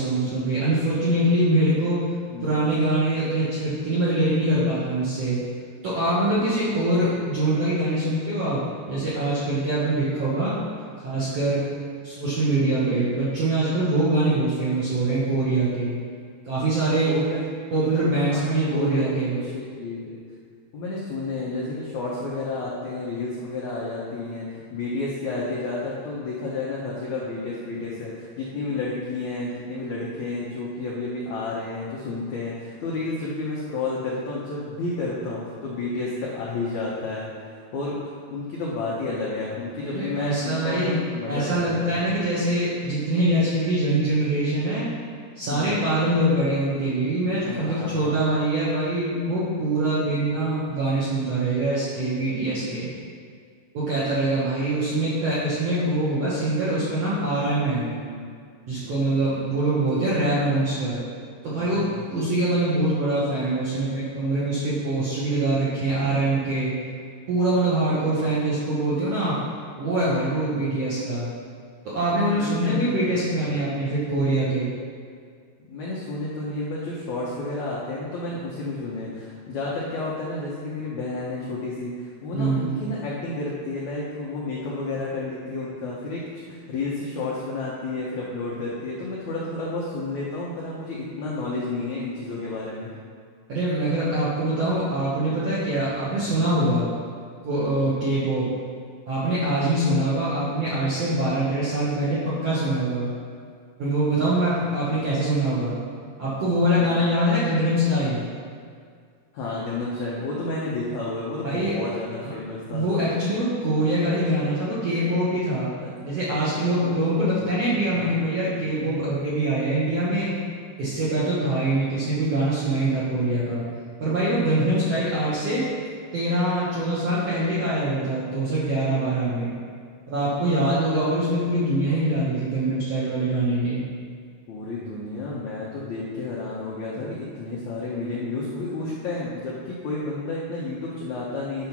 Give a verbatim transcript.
Song सुन रही है। Unfortunately मेरे को पुराने गाने उतने अच्छे लगते नहीं, मैं रिलेट नहीं कर पाता उनसे। तो आप मतलब किसी और जॉनर के गाने सुनते हो आप? जैसे आजकल के आपने देखा होगा, खासकर सोशल मीडिया पे बच्चों में आजकल वो गाने बहुत फेमस हो रहे हैं कोरिया के। काफ़ी सारे कोरियन पॉपुलर बैंड्स हाँ, भी हैं कोरिया कोरियन के। म्यूजिक ठीक है। वो मैंने सुने हैं, जैसे कि शॉर्ट्स वगैरह आते हैं, रील्स वगैरह आ जाती हैं, बीटीएस के आते हैं ज़्यादातर। तो देखा जाए ना, हर जगह बीटीएस बीटीएस है। जितनी भी लड़की हैं, जितने भी लड़के हैं जो कि अभी अभी आ रहे हैं, जो सुनते हैं, तो रील्स जब भी मैं स्क्रॉल करता हूँ, जब भी करता हूँ, तो बीटीएस का आ ही जाता है। और उनकी तो बात ही अलग है, उनकी जब भी मतलब मैं ऐसा सुनता हूँ भाई, तो मज़ा ऐसा ही आता लगता है। है ना कि जैसे जितने भी आजकल की यंग जनरेशन है, सारे पागल हो पड़े हैं उनके लिए। मैं जो मतलब छोटा भाई है भाई, वो पूरा दिन ना गाने सुनता रहेगा इसके बीटीएस के। वो कहता रहेगा भाई उसमें एक उसमें वो होगा सिंगर, उसका नाम आर एम है, जिसको मतलब वो लोग बोलते हैं रैप मॉन्स्टर। तो भाई वो उसी का मतलब बहुत बड़ा फैन है। उसने अपने कमरे में उसके पोस्टर भी लगा रखे हैं आर एम के। पूरा मतलब हार्डकोर फैन जिसको बोलते हो ना, वो है भाई वो बीटीएस का। तो आपने मतलब सुने भी बीटीएस के गाने आपने फिर कोरिया के? मैंने सुने तो नहीं है, पर जो शॉर्ट्स वगैरह आते हैं ना, तो मैंने उसी में सुने हैं। ज़्यादातर क्या होता है ना, जैसे कि मेरी बहन है छोटी सी, वो ना हम्म। उनकी ना एक्टिंग करती है, लाइक वो मेकअप वगैरह कर लेती है उनका, फिर एक रील्स शॉर्ट्स बनाती है, फिर अपलोड करती है। तो मैं थोड़ा थोड़ा बहुत सुन लेता हूँ, पर हाँ, मुझे इतना नॉलेज नहीं है इन चीज़ों के बारे में। अरे मैं अगर आपको बताऊं, आपने पता है क्या, आपने सुना होगा के पॉप, आपने आज भी सुना होगा, आपने आज से बारह तेरह साल पहले पक्का सुना होगा। और वो बताऊं मैं आप, आपने कैसे सुना होगा? आपको वो वाला गाना याद है गगनम स्टाइल? हाँ, गंदम स्टाइल वो तो मैंने देखा हुआ है, वो तो भाई बहुत ज़्यादा फेमस था। वो एक्चुअली कोरिया का ही गाना था, तो के पॉप भी था। जैसे आज के लोग लोगों को लगता है ना इंडिया में कि भैया के पॉप अभी भी आया है इंडिया में, इससे पहले तो था ही नहीं, किसी ने भी गाना सुना ही था कोरिया का। पर भाई वो गंगनम स्टाइल आज से तेरह चौदह साल पहले का आया हुआ था, दो हजार ग्यारह बारह में। और आपको याद होगा वो उसने पूरी दुनिया ही हिला दी थी गंगनम स्टाइल वाले गाने ने। पूरी दुनिया, मैं तो देख के हैरान हो गया था कि इतने सारे मिलियन व्यूज हुए उस टाइम, जबकि कोई बंदा इतना यूट्यूब चलाता नहीं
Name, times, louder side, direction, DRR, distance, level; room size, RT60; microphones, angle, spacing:
voice 1, 0.0-2.0 2.4-5.4 5.8-10.5 11.0-11.7 12.0-16.0 16.4-17.2 17.7-19.4 39.9-44.9 45.3-52.9 53.7-57.9 58.7-61.0 61.4-66.7 67.3-69.4 69.8-71.3 71.8-74.7 82.3-82.7 93.5-96.9 97.4-98.5 99.1-103.1 103.8-105.8 106.2-108.2 111.4-111.8 112.7-115.7 116.0-120.3 120.8-123.6 124.0-125.7 126.1-129.5 130.1-133.8, right 1 dB, 65° right, -9 dB, 1.6 m, -24 dB
voice 2, 2.3-2.6 6.3-6.6 12.7-12.8 17.0-17.7 18.2-20.2 20.7-42.0 45.4-45.9 47.4-48.2 50.1-50.4 57.8-58.2 58.8-59.0 61.6-62.1 68.2-68.3 70.1-70.8 72.3-73.3 75.7-92.9 96.2-96.4 97.6-97.9 104.6-104.7 106.7-107.0 109.3-112.8 115.8-115.9 116.8-117.5 117.9-118.1 118.7-119.2 134.5-141.7, left 2 dB, 90° left, -5 dB, 1.6 m, -31 dB
10.0 x 3.8 x 5.9 m, 2.1 s
omnidirectional pair, 4.8 m